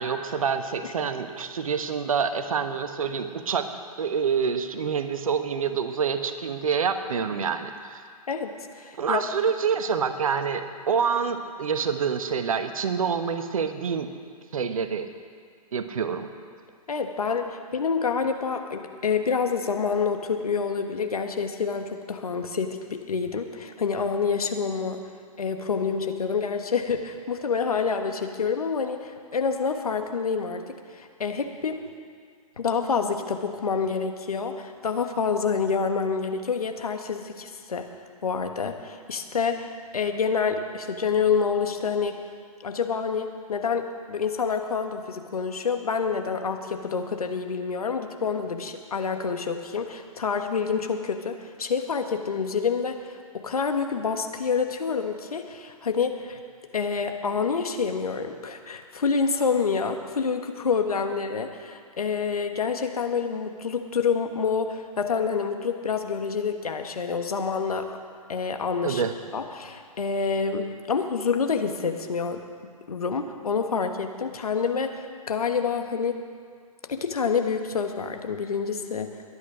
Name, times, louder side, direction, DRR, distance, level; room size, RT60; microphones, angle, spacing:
voice 1, 0.0-3.7 4.0-8.0 9.0-14.1 14.5-15.1 15.7-16.3 68.8-69.1, right 6 dB, 60° right, 8 dB, 1.2 m, -27 dB
voice 2, 8.3-9.2 16.9-25.0 25.4-31.8 32.6-37.9 38.2-42.2 42.6-56.4 56.7-67.9 68.3-69.0 69.3-72.4 72.9-76.2 76.9-79.1, left 5 dB, 70° left, 6 dB, 1.5 m, -27 dB
22.0 x 10.0 x 5.0 m, 2.1 s
figure-of-eight pair, 125°, 20 cm